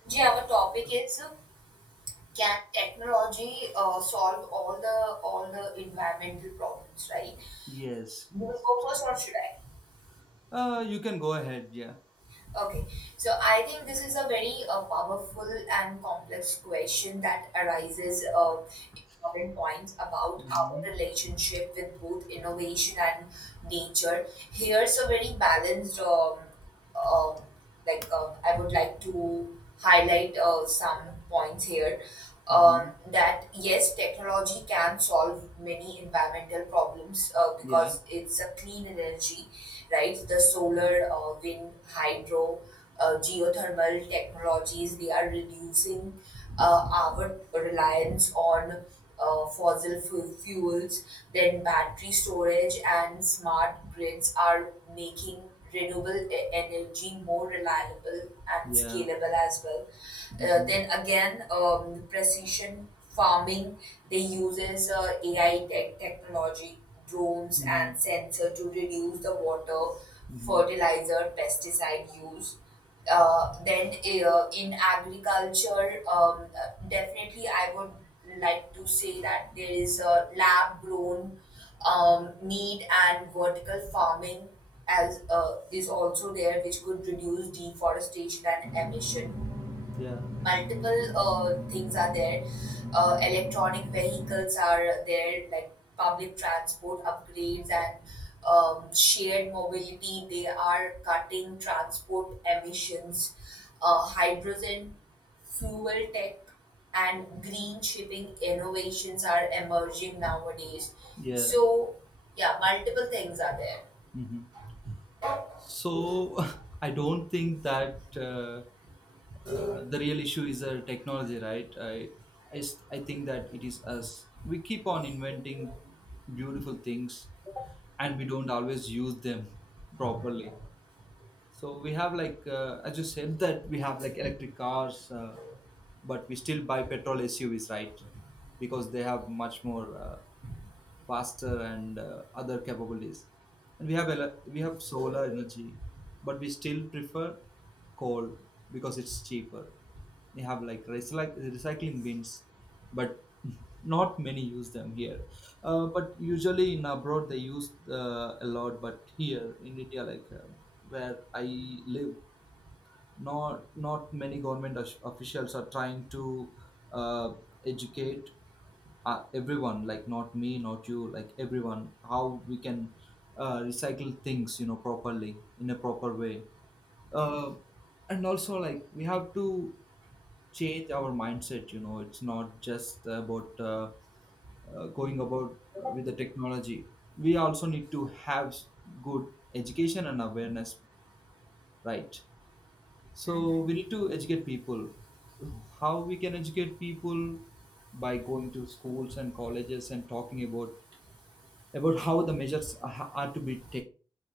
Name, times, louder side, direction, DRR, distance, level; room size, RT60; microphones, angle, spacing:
voice 1, 0.1-1.3 2.4-7.7 8.3-9.5 12.5-18.8 19.2-26.5 26.9-27.4 27.9-29.5 29.8-42.6 43.0-48.8 49.2-55.5 55.7-62.8 63.2-66.7 67.1-69.9 70.5-72.5 73.1-78.0 78.3-81.3 81.8-84.4 84.9-89.3 90.4-95.6 96.0-97.9 98.4-104.9 105.6-106.3 106.9-110.9 111.4-111.9 112.4-113.8 115.2-115.6 115.9-116.1 119.5-119.8 125.6-125.7 130.0-130.1 135.4-135.5 145.0-145.4 193.3-193.4, right 1 dB, 55° right, -4 dB, 1.9 m, -28 dB
voice 2, 7.7-8.5 10.5-12.0 20.4-20.9 32.6-32.9 37.6-37.9 58.6-59.1 60.4-60.7 67.6-67.9 70.3-70.6 90.0-90.3 111.2-111.6 114.1-114.5 115.6-118.6 119.5-122.1 122.5-125.7 126.3-127.7 128.0-129.5 130.0-130.5 131.6-135.4 136.0-137.9 138.6-140.2 141.1-143.2 143.8-145.7 146.2-147.4 148.0-148.3 148.7-149.7 150.3-152.4 152.9-153.1 153.4-153.6 153.8-160.5 160.8-162.2 163.2-166.5 166.9-167.4 167.6-168.2 169.0-173.1 173.4-176.4 177.1-177.6 178.1-179.7 180.5-183.9 184.7-186.8 187.2-189.3 189.5-190.7 191.8-192.2 193.2-194.9 195.4-197.4 197.9-200.7 201.7-203.8, equal, ahead, 2 dB, 0.5 m, -34 dB
sound 1, 88.6-94.4, left 1 dB, 35° right, 1.0 m, -37 dB
3.3 x 2.6 x 4.2 m, 0.37 s
wide cardioid pair, 115°, 9 cm